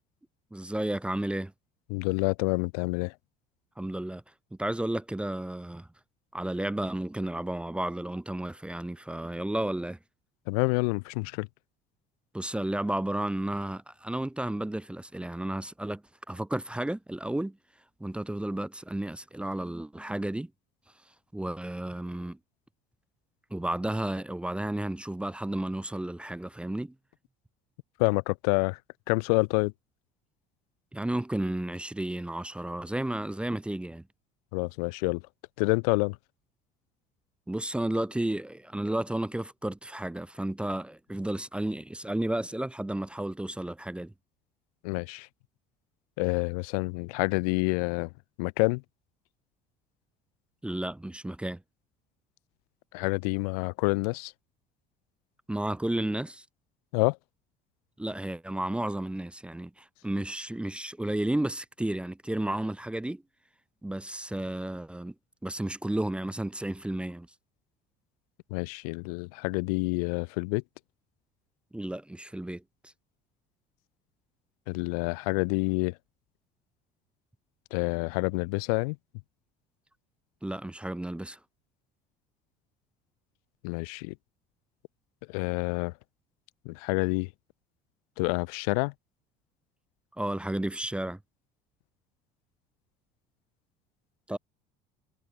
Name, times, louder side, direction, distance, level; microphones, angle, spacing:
voice 1, 0.5-1.5 3.8-4.2 4.6-5.9 6.3-10.0 12.3-16.0 16.3-17.6 18.0-20.5 21.3-22.4 23.5-26.9 30.9-34.0 37.5-44.1 50.6-51.6 55.5-56.4 58.0-63.2 63.8-65.1 65.4-67.3 71.7-72.6 80.4-81.4 90.2-91.2 94.3-94.4, right 1 dB, 5° right, 0.9 m, -32 dB
voice 2, 1.9-3.1 10.5-11.5 28.0-28.8 29.1-29.7 34.5-35.2 35.6-36.2 44.8-45.3 46.2-48.1 48.4-48.8 52.9-54.3 56.9-57.2 68.5-70.6 74.7-76.0 77.7-79.0 83.6-84.1 85.3-85.9 86.6-87.3 88.2-88.9, left 30 dB, 90° left, 1.5 m, -28 dB
supercardioid pair, 105°, 19 cm